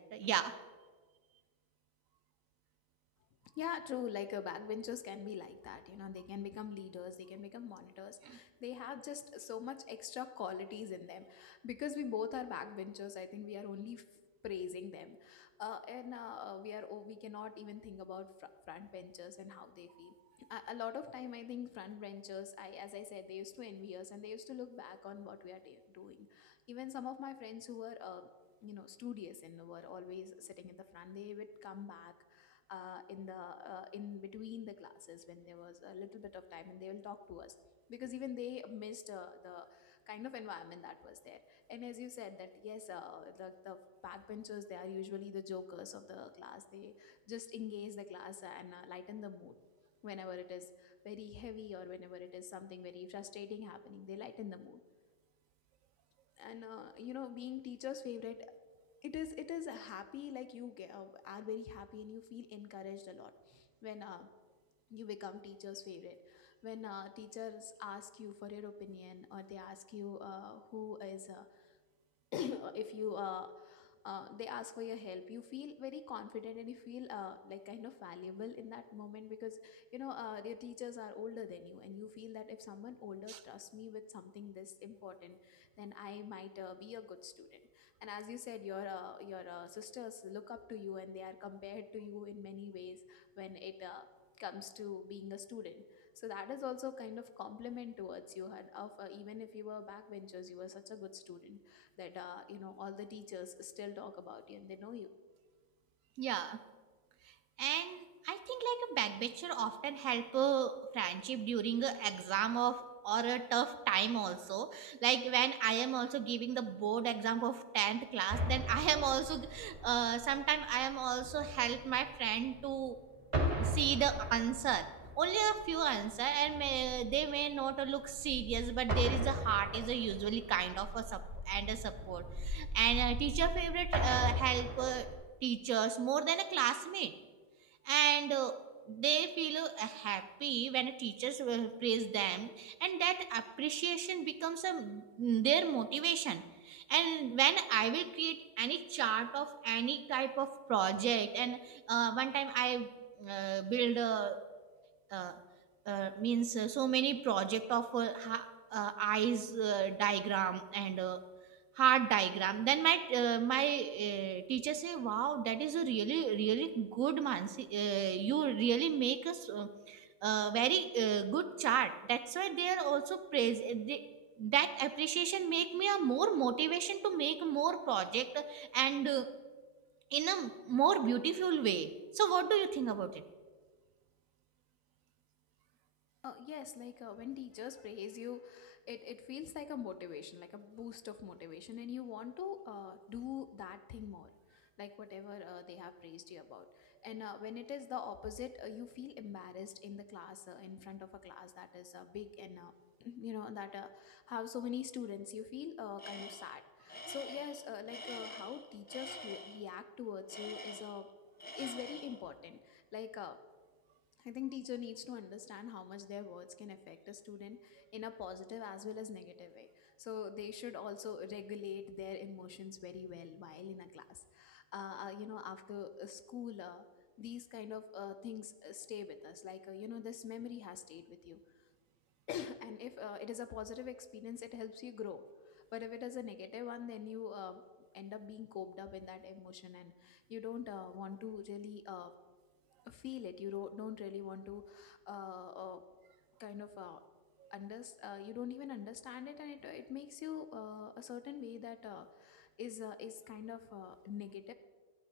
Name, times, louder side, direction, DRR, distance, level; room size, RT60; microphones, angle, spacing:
voice 1, 0.1-0.5 83.3-83.4 106.2-106.6 107.6-123.0 123.7-124.9 125.2-131.2 131.5-135.1 135.4-137.1 137.9-138.6 138.9-152.9 153.2-154.4 155.1-155.4 155.9-158.5 158.7-161.2 161.8-174.0 174.4-179.3 180.1-183.2, right 9 dB, 85° right, 12 dB, 1.0 m, -33 dB
voice 2, 3.6-14.0 14.4-20.1 20.5-28.3 28.6-37.5 37.9-49.6 50.0-54.8 56.4-58.5 59.0-64.3 64.9-71.7 72.3-94.1 94.4-105.1 186.2-202.7 203.0-211.1 211.5-213.4 214.2-226.8 227.2-231.4 232.3-237.6 237.9-242.1 242.8-245.8 246.4-247.0 247.5-254.5, left 9 dB, 90° left, 12 dB, 1.0 m, -45 dB
sound 1, 118.3-122.9 123.2-135.1, equal, 50° right, 2.4 m, -38 dB
Tools, 206.0-206.6 206.9-209.6 210.3-211.1 211.4-212.2, left 1 dB, 10° left, 0.5 m, -47 dB
13.5 x 9.8 x 4.3 m, 1.4 s
omnidirectional pair, 1.3 m